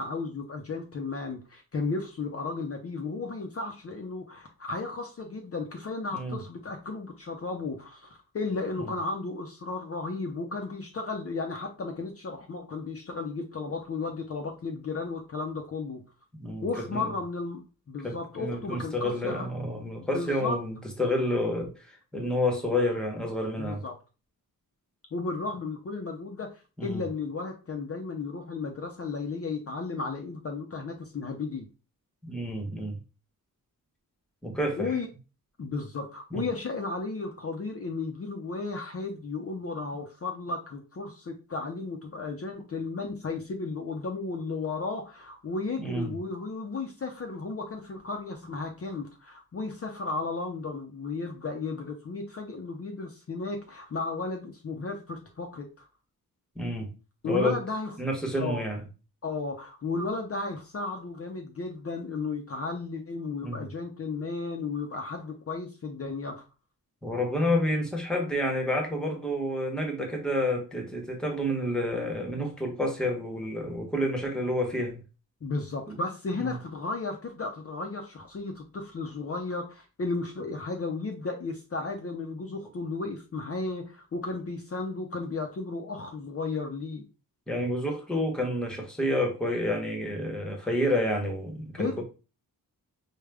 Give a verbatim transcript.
عاوز يبقى جنتلمان، كان نفسه يبقى راجل نبيل، وهو ما ينفعش لانه حياه قاسيه جدا. كفايه انها مم. بتص بتاكله وبتشربه، الا انه كان مم. عنده اصرار رهيب، وكان بيشتغل يعني حتى ما كانتش رحمه، كان بيشتغل يجيب طلبات ويودي طلبات للجيران والكلام ده كله. مم. وفي كانت مره من ال... كانت بالظبط اخته كانت مستغلة متكسره. آه، قاسية بالظبط وبتستغل إن هو صغير يعني أصغر منها. بالظبط وبالرغم من كل المجهود ده الا ان مم. الولد كان دايما يروح المدرسه الليليه يتعلم على ايد بنوته هناك اسمها بيدي. مم. مم. مكافح. وبالظبط مم. ويشاء العلي القدير ان يجيله واحد يقول له انا هوفر لك فرصه تعليم وتبقى جنتلمان، فيسيب اللي قدامه واللي وراه ويجري مم. و- و- ويسافر. هو كان في قريه اسمها كنت، ويسافر على لندن ويبدا يدرس، ويتفاجئ انه بيدرس هناك مع ولد اسمه هيربرت بوكيت. مم. والولد ولد ده هيس... نفس سنه اه يعني. اه والولد ده هيساعده جامد جدا انه يتعلم ويبقى مم. جنتلمان ويبقى حد كويس في الدنيا. وربنا ما بينساش حد يعني، بعت له برضه نجدة كده ت- ت- تاخده من ال- من أخته القاسية وال- وكل المشاكل اللي هو فيها. بالظبط. بس هنا مم. تتغير تبدأ تتغير شخصية الطفل الصغير اللي مش لاقي حاجة، ويبدأ يستعد من جوز أخته اللي وقف معاه وكان بيسانده وكان بيعتبره أخ صغير ليه. يعني جوز أخته كان شخصية كوي يعني، آه، خيرة يعني، وكان جد كو-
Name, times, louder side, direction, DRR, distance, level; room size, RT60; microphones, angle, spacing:
voice 1, 0.0-16.0 16.6-19.5 20.0-20.6 23.6-23.9 25.1-31.7 34.8-35.1 35.6-55.9 57.2-57.9 58.4-58.6 59.2-66.5 67.4-67.5 75.4-87.0 91.8-92.0, left 3 dB, 40° left, 2 dB, 0.6 m, -34 dB
voice 2, 16.4-17.1 18.0-23.8 26.8-27.0 32.2-33.0 34.4-35.0 36.3-36.4 45.8-46.1 56.6-56.9 57.2-57.6 58.0-58.8 63.4-63.7 67.0-75.0 75.9-76.0 76.4-76.6 87.5-92.0, left 1 dB, ahead, 2 dB, 0.9 m, -29 dB
4.9 x 2.2 x 3.4 m, 0.32 s
wide cardioid pair, 160°, 35 cm